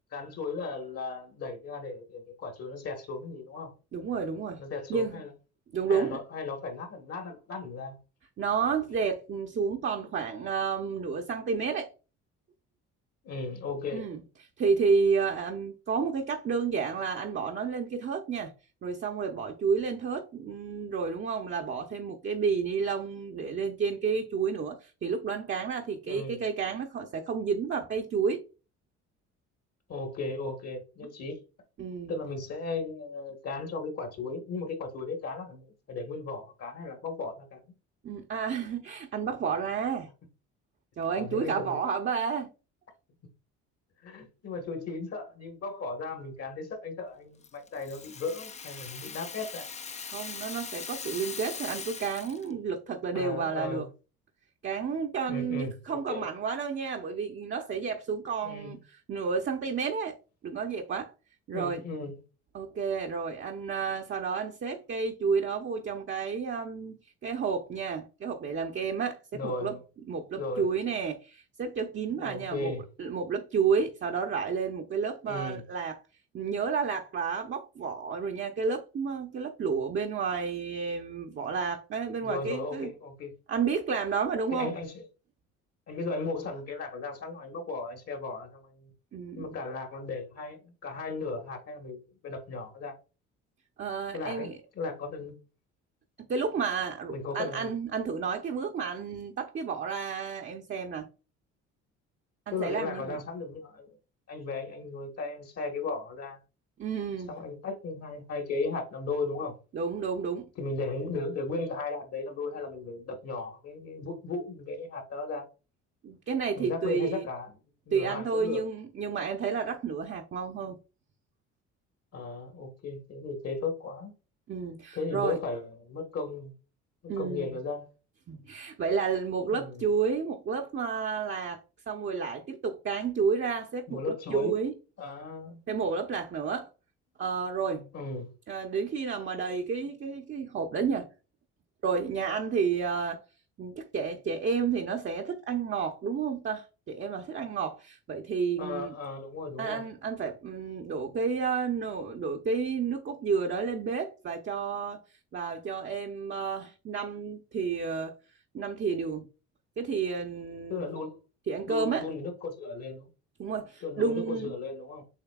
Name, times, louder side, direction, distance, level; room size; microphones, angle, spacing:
voice 1, 0.1-3.7 4.6-5.3 5.9-8.0 13.2-14.0 26.1-26.4 29.9-31.4 32.1-37.7 41.1-41.8 44.0-49.7 53.1-53.9 55.3-56.2 58.4-58.8 61.5-62.2 69.3-69.8 70.4-70.7 72.2-72.8 75.3-75.6 82.2-83.3 84.5-85.0 85.9-88.9 89.3-92.9 94.1-94.5 94.7-95.3 97.1-97.7 102.5-104.0 104.3-106.4 107.3-109.5 110.6-115.5 116.6-117.6 117.9-118.6 122.1-124.1 124.9-126.5 127.0-127.9 129.5-129.8 133.9-134.6 135.0-135.6 137.9-138.3 148.6-149.8 160.7-161.2 161.7-163.1 163.8-165.0, left 3 dB, 55° left, 1.5 m, -36 dB
voice 2, 3.9-4.6 4.9-5.2 5.7-6.2 8.4-11.9 13.9-14.2 14.6-18.5 18.8-28.4 31.8-32.2 38.0-40.1 41.0-42.5 50.1-53.9 54.6-58.8 59.1-60.2 60.4-61.1 61.5-61.8 62.5-69.8 70.1-72.7 73.0-76.0 76.3-82.9 83.5-84.8 89.1-89.5 93.8-94.6 96.2-101.1 102.5-103.2 106.8-107.3 109.7-110.4 116.0-117.3 117.9-120.8 124.5-125.4 127.1-127.5 128.3-134.7 135.7-136.7 137.2-137.9 138.5-141.1 141.8-143.2 143.6-148.9 149.6-155.0 155.3-158.1 158.5-159.3 159.8-160.8 161.5-162.1 163.4-164.5, right 5 dB, 40° right, 0.8 m, -31 dB
Rattle (instrument), 47.4-52.5, left 5 dB, 25° left, 0.5 m, -40 dB
7.2 x 2.7 x 2.3 m
supercardioid pair, 80°, 30 cm